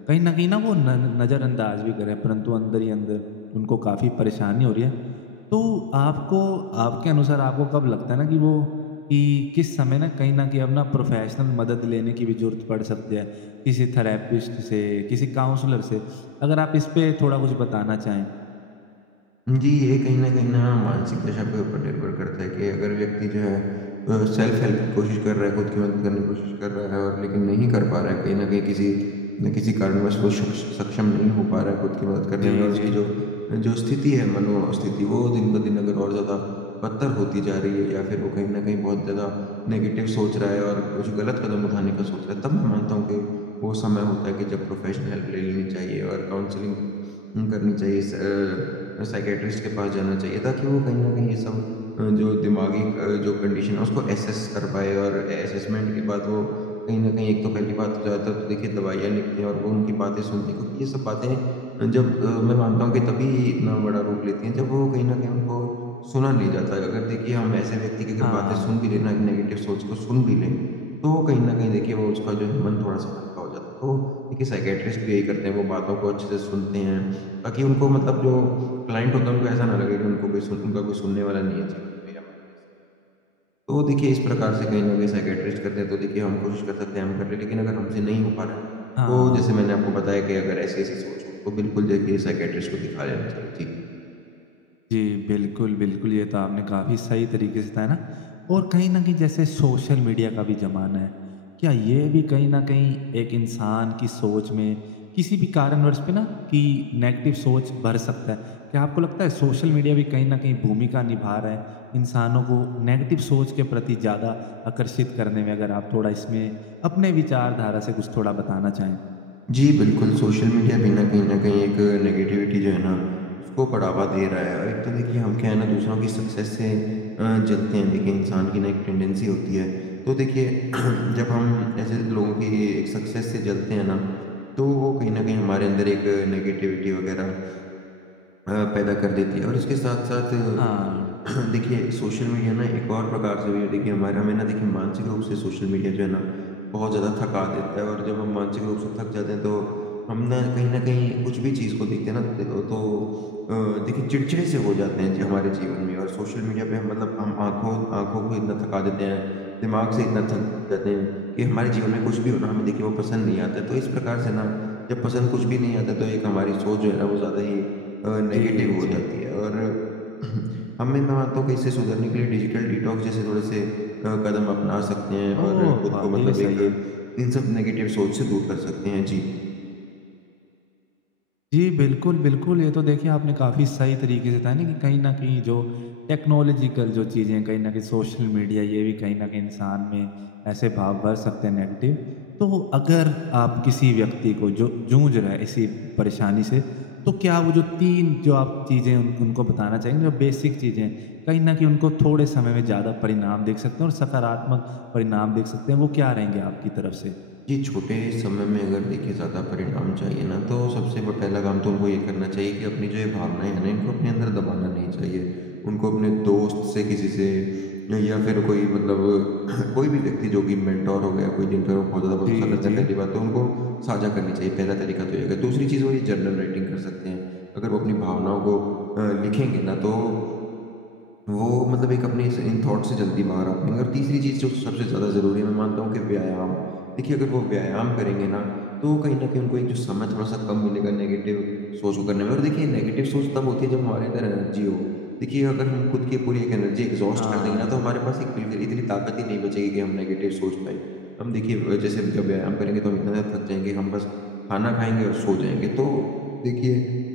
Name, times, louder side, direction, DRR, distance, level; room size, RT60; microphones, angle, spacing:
voice 1, 0.1-3.2 3.5-4.9 5.5-8.7 9.1-13.3 13.7-18.3 32.4-33.0 68.2-68.7 89.0-89.4 94.9-98.0 98.5-101.1 101.6-104.8 105.2-108.4 108.7-111.6 111.9-114.4 114.6-116.5 116.8-119.0 140.6-141.1 168.3-169.0 175.4-176.8 181.5-185.7 186.1-190.1 190.4-192.0 192.4-196.7 197.1-200.9 201.3-204.6 204.9-207.1 222.3-222.9 247.2-247.8, left 9 dB, 70° left, 10 dB, 0.8 m, -21 dB
voice 2, 19.5-23.6 24.0-29.0 29.4-36.4 36.8-39.3 39.7-43.3 43.6-46.8 47.3-48.6 49.0-51.6 52.0-56.5 56.9-61.4 61.8-65.7 66.1-70.6 71.0-74.0 74.3-78.5 78.9-82.2 83.7-88.6 89.1-93.7 119.5-123.0 123.6-126.8 127.2-129.7 130.0-134.0 134.6-137.3 138.5-140.6 141.2-146.2 146.7-149.7 150.1-153.1 153.5-159.2 159.6-161.1 161.4-164.5 164.9-167.7 168.0-169.8 170.2-170.5 170.8-173.7 174.0-176.7 177.2-179.2 207.5-215.3 215.6-217.5 217.9-223.5 223.8-227.2 227.5-228.6 228.9-230.2 231.3-236.6 237.0-238.5 238.8-241.5 241.8-244.8 245.2-250.8 251.2-254.0 254.5-256.0 256.4-256.8, left 1 dB, ahead, -3 dB, 1.0 m, -23 dB
21.5 x 9.8 x 3.5 m, 2.7 s
hypercardioid pair, 130°, 44 cm